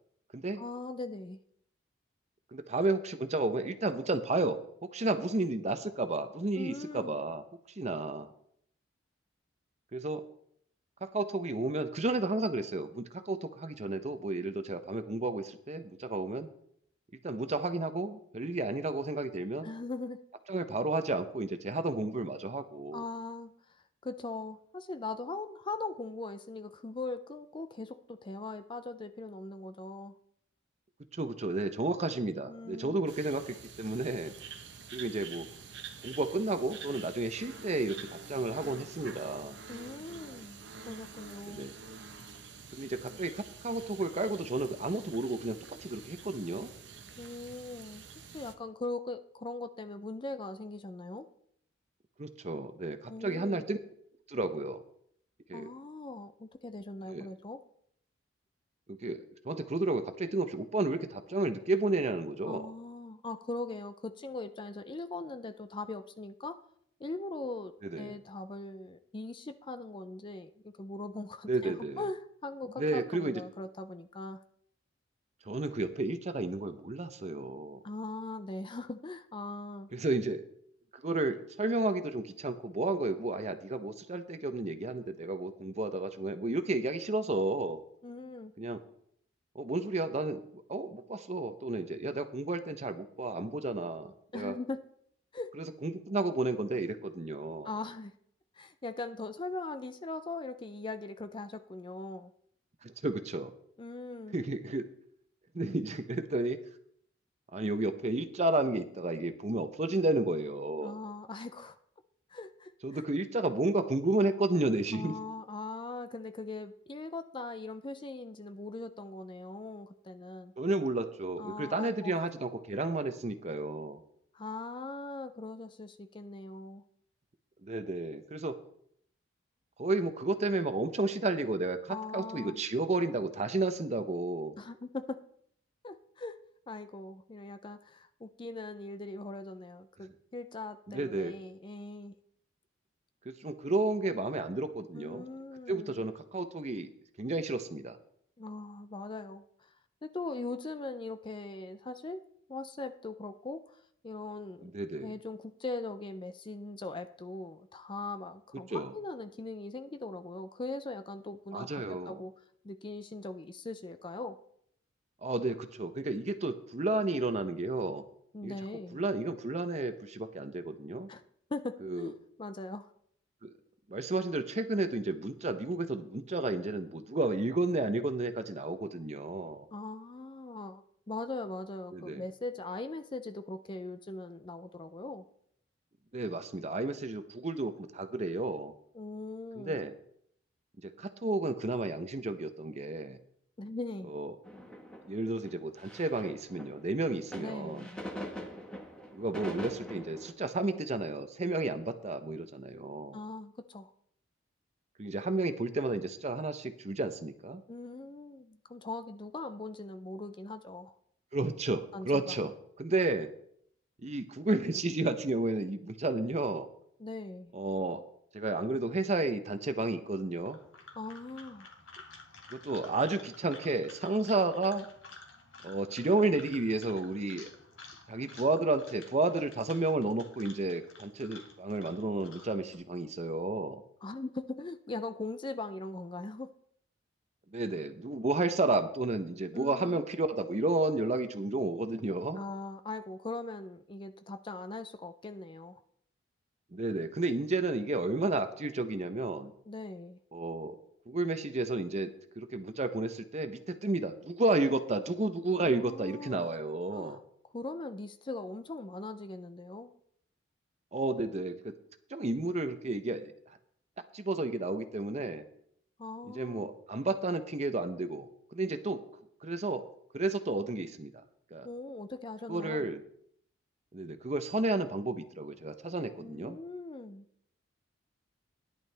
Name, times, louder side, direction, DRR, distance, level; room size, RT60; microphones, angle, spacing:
voice 1, 0.6-1.4 6.5-7.2 19.6-20.2 22.9-30.2 32.5-33.0 39.7-41.7 47.2-48.0 48.3-51.3 53.1-53.6 55.5-57.6 62.4-66.6 67.0-74.4 77.8-79.9 88.0-88.5 94.3-94.8 95.3-95.5 97.6-98.1 98.5-102.3 103.8-104.4 110.8-111.8 112.3-113.0 114.9-120.5 121.4-122.2 124.3-126.8 131.9-132.6 134.6-135.2 135.8-136.4 136.7-142.2 144.9-146.0 148.4-149.8 150.0-154.7 155.0-162.3 162.6-164.4 168.3-169.0 171.1-171.2 171.5-172.9 179.7-185.2 188.9-189.8 193.6-194.1 197.4-198.1 203.1-203.9 207.7-211.0 211.9-212.5 217.0-217.5 221.0-221.7 234.0-236.5 239.5-240.0 242.4-245.8 249.7-250.2 255.6-256.5 256.9-257.2 257.5-259.9 266.0-266.7 271.6-272.9 276.2-277.3, left 3 dB, 25° left, 11 dB, 0.4 m, -41 dB
voice 2, 2.5-7.4 7.8-8.3 9.9-10.2 11.0-16.5 17.2-19.7 20.5-23.0 31.1-34.3 34.9-35.5 36.0-39.5 41.5-41.7 42.7-46.7 52.2-53.8 54.3-54.8 55.5-55.7 57.1-57.3 58.9-62.6 67.9-68.2 71.5-72.0 72.8-73.4 75.5-77.8 79.9-80.4 80.9-87.8 88.6-88.8 89.5-94.6 95.6-97.7 102.8-103.5 104.3-104.9 105.5-106.6 107.5-110.9 112.8-115.1 120.6-124.0 127.6-128.6 129.8-134.5 140.9-141.4 143.3-145.3 145.7-146.9 147.2-148.0 154.6-155.1 158.7-158.9 161.5-162.2 165.2-168.0 168.4-168.6 168.9-171.1 171.8-172.1 173.4-173.5 173.9-179.7 181.9-182.2 186.1-188.7 189.6-189.9 190.8-193.2 194.1-194.3 195.1-197.9 199.1-203.2 205.0-207.6 211.3-212.5 212.8-213.3 214.0-216.7 217.5-218.0 218.3-220.6 222.5-224.8 225.6-227.5 228.1-233.8 237.5-242.4 246.7-249.5 250.3-250.8 251.1-257.2 260.9-261.8 262.1-263.6 264.1-265.4 266.3-268.3 268.5-269.0 269.4-269.8 270.1-271.2 271.5-271.7 272.5-273.0 273.9-276.6, right 2 dB, 35° right, 10 dB, 0.7 m, -32 dB
sound 1, 33.1-48.5, right 6 dB, 65° right, 0.9 m, -48 dB
sound 2, 194.4-200.3, equal, 5° left, 1.3 m, -43 dB
sound 3, 220.4-232.7, left 3 dB, 85° left, 1.8 m, -53 dB
11.0 x 11.0 x 3.3 m, 0.68 s
head